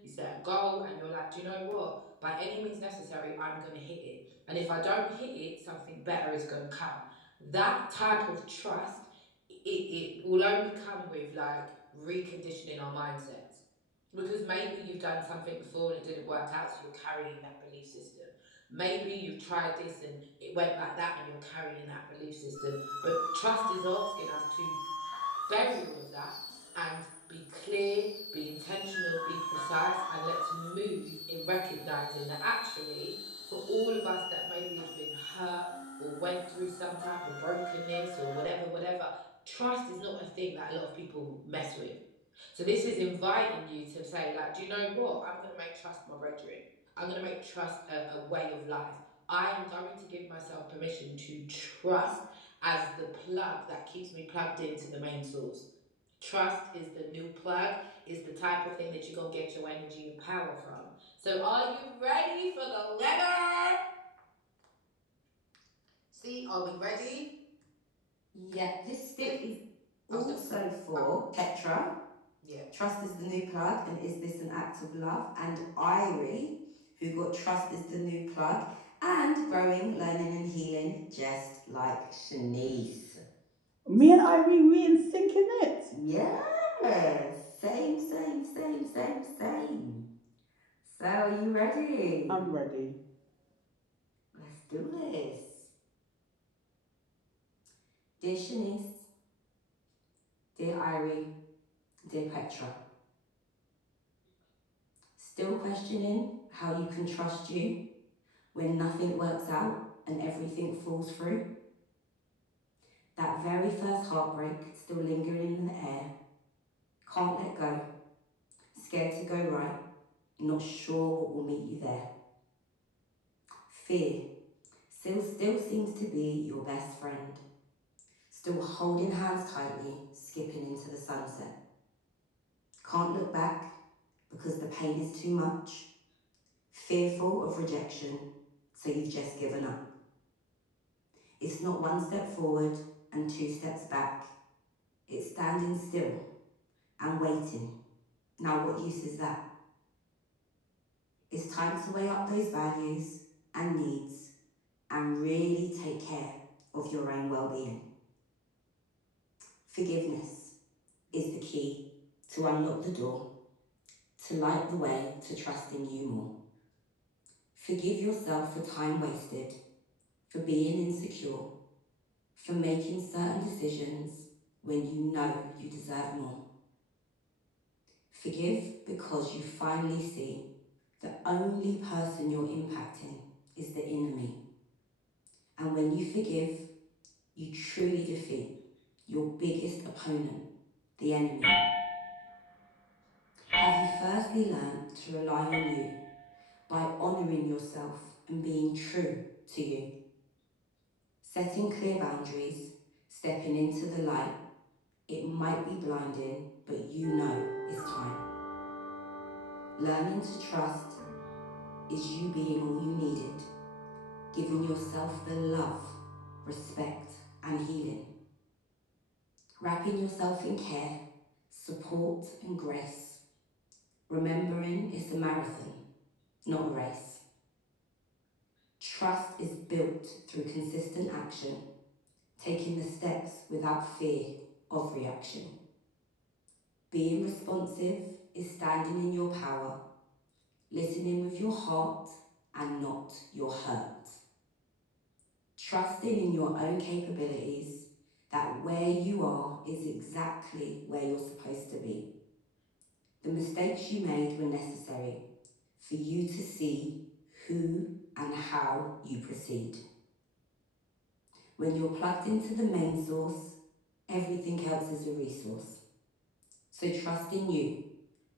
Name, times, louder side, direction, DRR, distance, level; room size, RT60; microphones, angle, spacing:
voice 1, 0.2-1.9 2.2-4.2 4.5-7.0 7.4-8.9 9.6-11.6 11.9-13.4 14.1-18.3 18.7-22.8 23.0-24.7 25.5-26.3 26.7-27.0 27.3-28.1 28.3-33.1 33.5-35.7 36.0-39.1 39.5-41.9 42.4-46.6 47.0-48.9 49.3-55.6 56.2-63.8 66.1-67.2 69.2-69.3 70.1-70.2 72.4-72.6, equal, 65° right, -2 dB, 0.9 m, -35 dB
sound 1, 22.5-38.4, left 2 dB, 60° left, 0.5 m, -40 dB
voice 2, 68.3-69.5 70.1-71.9 72.7-76.5 77.0-83.2 85.9-87.3 87.6-90.0 91.0-92.4 94.3-95.4 98.2-98.8 100.6-101.2 102.0-102.7 105.2-107.7 108.5-109.7 110.1-111.4 113.2-114.5 114.9-116.1 117.1-117.8 118.9-119.7 120.4-122.0 123.7-124.2 125.0-127.3 128.4-130.0 130.3-131.5 132.8-133.5 134.4-135.8 136.7-138.2 138.8-139.7 141.4-142.7 143.1-144.1 145.1-146.2 147.0-147.7 148.4-149.3 151.3-153.0 153.5-154.0 154.9-156.3 156.7-157.8 159.7-160.3 161.1-161.8 162.3-163.2 164.2-166.3 167.6-169.5 170.3-171.5 172.4-174.1 174.6-176.4 178.1-180.4 181.0-183.2 183.6-184.3 185.6-186.5 187.4-188.5 189.1-190.4 191.0-191.5 193.6-195.9 196.7-199.2 199.5-199.9 201.3-202.6 203.1-204.3 205.1-208.2 209.8-210.8 211.9-213.3 214.3-215.9 216.5-218.0 219.6-221.0 221.6-223.1 224.1-225.8 226.5-227.2 228.8-231.6 232.4-234.3 234.7-235.5 236.9-238.0 238.3-239.7 240.7-241.9 242.5-244.2 245.6-247.7 248.3-252.0 253.2-255.2 255.8-256.9 257.3-257.8 258.2-259.7 261.6-263.4 264.1-265.6 266.7-267.8, equal, 85° left, -5 dB, 1.2 m, -34 dB
voice 3, 83.9-85.7 92.3-93.0, right 1 dB, 25° right, 4 dB, 0.3 m, -22 dB
sound 2, 191.4-192.3 193.5-194.3 195.5-196.3, left 1 dB, 5° left, 0.7 m, -30 dB
sound 3, 207.0-218.0, right 1 dB, 90° right, 1.2 m, -43 dB
4.7 x 2.0 x 3.2 m, 0.77 s
head